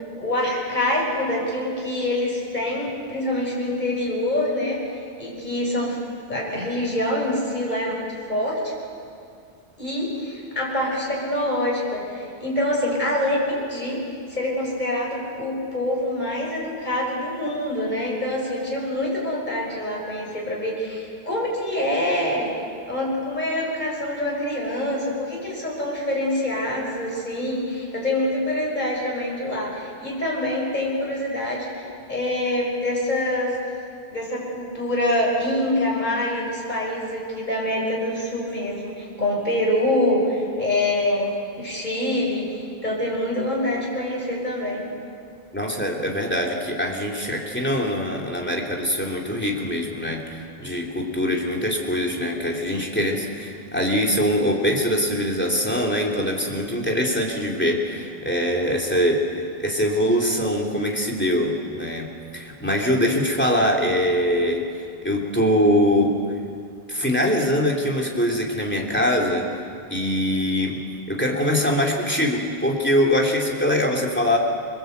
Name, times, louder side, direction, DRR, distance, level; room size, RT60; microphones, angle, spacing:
voice 1, 0.2-4.8 5.2-6.0 6.3-8.7 9.8-14.0 14.3-22.5 22.9-33.5 34.1-44.8, left 1 dB, 45° left, -3 dB, 6.1 m, -25 dB
voice 2, 45.5-62.1 62.3-66.2 66.9-69.5 69.9-70.8 71.1-74.4, equal, 10° left, 0 dB, 3.2 m, -23 dB
26.0 x 21.5 x 8.2 m, 2.3 s
omnidirectional pair, 1.0 m